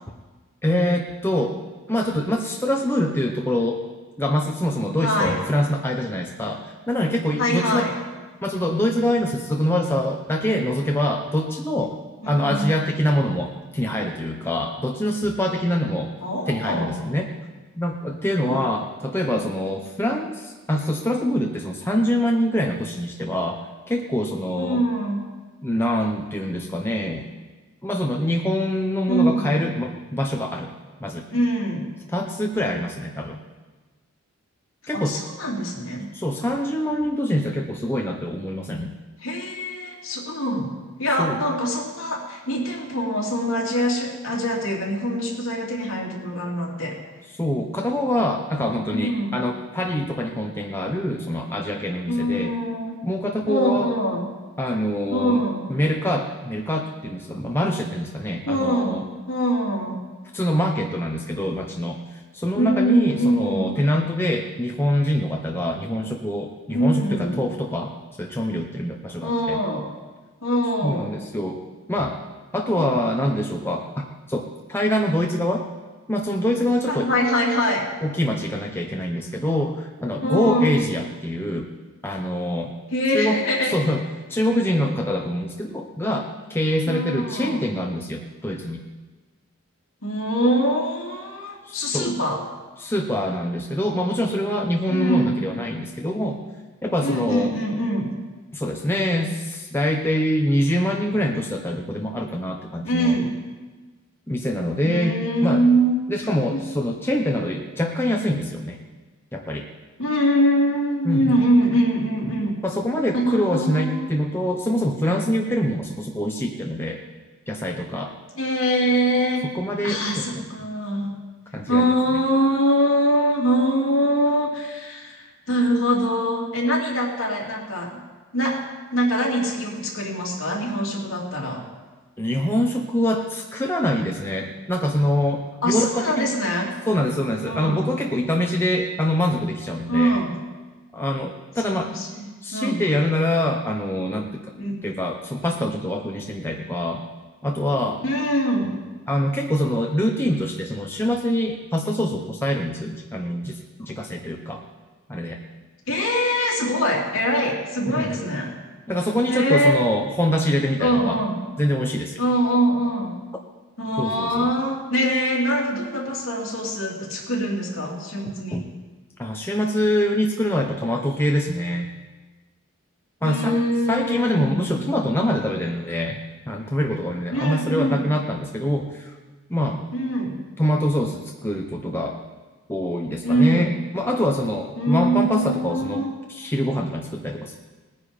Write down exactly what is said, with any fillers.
えーっと、まあちょっと、まずシュトラスブールっていうところが、まずそもそもドイツとフはい。ランスの間じゃないですか。なので結構、はいどっちの、はい。まあちょっとドイツ側への接続の悪さだけ除けば、どっちの、あの、アジア的なものも手に入るというか、どっちのスーパー的なのも手に入るんですよおー。ね。なんかっていうのは、例えばその、フランス、あ、そう、ストラスブールってそのさんじゅうまん人くらいの都市にしては、結構そうの、ん。なんていうんですかね。まあその日本のうものが買えるまん。場所がある。まず。うん。ふたつくらいありますね、多分。結あ、構、そうなんですね。そう、さんじゅうまん人都市にしては結構すごいなって思いません？へえ、そうん。いや、なんそかそんなに店舗もそんなアジアし、アジアというか日本の食材が手に入るところがあるなんて。う、そう、片方は、なんか本当うに、あの、ん。パリとかに本店がある、そのアジア系のうー店で、ん。もう片方は、うん。あの、うん。メルカート、メルカートっていうんですか、まマルシェっていうんですかね、あうん。の、うん。普通のマーケットなんですけど、街の。そのう中に、その、テん。ナントで日本人の方が日本食を、日う本食というか豆腐ん。とか、そういう調味料売ってる場所があって、うん。そうなんですよ。まあ、あとは何でしょうか。あ、そう、対岸のドイツ側。まあ、そのドイツ側はちょっとはいはいはいはい。大きい町行かなきゃいけないんですけど、あの、う Go ん。Asia っていう、あの、へ中国、そう、え。中国人の方だと思うんですけど、が経営さうれてるチェーン店ん。があるんですよ、ドイツに。うーん。ススーそパう、スーパーなんですけど、まあもちろんそれは日ー。う本のものだけではん。ないんですけども、やっぱそうんうんうんの、うん。そうですね、大体にじゅうまん人くらいの都市だったらどこでもあるかなって感うじのん。店なのうで、まあ、で、しかもそのチェーン店なので若干安いんですよね。やっぱり。うーん。うんうんうんうんうんうん。まあ、そこまで苦労はしないっていうのと、そもそもフランスに売ってるものがそこそこ美味しいっていうので、野菜とか、へそこまえ。ああ、で、そうですね、そっか。感じあありますね。ああ、なるほど。え、何だったら、なんか、な、なんか何つよく作りますか日本食だったら。日本食は作らないですね。なんかその、あ、ヨーロッパ的に、そうなんですね。そうなんです、そうなんです。あの、僕は結構炒めしで、あの、満足できちゃうんうん。うで、ん。あの、ただまあ、そうですね。う強いてやるん。なら、あの、なんていうか、っていうか、そのパスタをちょっと和風にしてみたりとか、あとうは、ん。あの、結構その、ルーティーンとして、その、週末にパスタソースを抑えるんですよ。じあの、じ自家製というか、あれで。ええー、すごい。偉い。すごいですね。うん。だからそこにちょっとその、ええ本出し入れてみー。うんたりとか、全然美味しいですよ。うんうんうん。そうそうそう。ああ、ねえねえ、なんかどんなパスタのソース作るんですか週末に。あ、週末に作るのはやっぱトマト系ですね。うまあ、さ、最近はでもむしろーん。トマト生で食べてるので、あの食べることが多いので、うんあんまりそれはなくなったんですけど、まうん。あ、トマトソース作ることが多いですうかね。ん。まあ、あとはその、うワンパンパスタとかをその、ん。昼ご飯とかに作ったりとかす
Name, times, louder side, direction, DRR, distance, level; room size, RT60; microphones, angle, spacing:
voice 1, 0.6-1.6 1.9-3.8 4.2-7.8 8.4-11.9 12.3-16.1 16.5-17.3 17.7-24.8 25.6-27.3 27.8-30.7 31.0-31.4 32.1-33.4 34.9-35.2 36.1-38.9 41.2-41.4 47.4-52.5 53.0-53.9 54.6-59.0 60.3-67.9 68.2-69.6 70.8-71.6 71.9-72.2 72.5-75.7 76.1-77.1 78.0-81.7 82.0-82.7 83.1-84.0 84.3-88.8 91.6-92.1 92.8-96.4 96.8-97.5 98.5-103.2 104.3-105.6 106.1-108.8 109.3-109.7 111.0-111.4 112.6-117.0 117.5-118.1 119.5-120.5 121.5-121.9 132.2-136.3 136.9-140.2 140.9-141.9 142.4-147.0 147.4-148.0 149.1-154.6 155.1-155.4 157.9-158.2 158.9-161.2 161.6-162.2 164.0-164.5 168.5-168.6 169.2-171.9 173.2-173.6 173.9-176.2 176.5-179.1 179.5-179.8 180.6-182.1 182.7-187.6, left 1 dB, 10° left, 0 dB, 0.8 m, -24 dB
voice 2, 5.0-5.4 7.4-7.9 12.2-12.7 16.2-17.0 18.4-18.6 24.6-25.2 29.1-29.6 31.3-31.9 34.9-36.1 39.2-40.7 41.0-46.9 48.9-49.4 52.1-53.0 53.5-54.3 55.1-55.6 58.5-59.0 59.3-60.0 62.6-63.7 66.7-67.4 69.2-69.9 70.4-71.0 72.7-73.2 76.9-77.9 80.2-80.8 82.9-83.7 86.9-87.6 90.0-92.4 94.9-95.4 97.0-98.1 102.8-103.3 104.8-106.0 106.5-106.6 110.0-112.6 113.1-114.0 118.4-119.4 119.8-121.1 121.7-128.0 128.3-128.6 128.9-131.6 135.6-136.7 137.5-137.9 139.9-140.3 141.6-142.3 142.5-142.8 144.6-144.8 148.0-148.8 155.9-158.5 159.3-159.8 160.8-161.4 162.2-163.2 163.8-168.6 173.2-175.0 177.3-178.1 179.9-180.4 183.2-183.8 184.8-186.1, equal, 65° left, -2 dB, 2.8 m, -23 dB
18.5 x 9.8 x 5.2 m, 1.3 s
head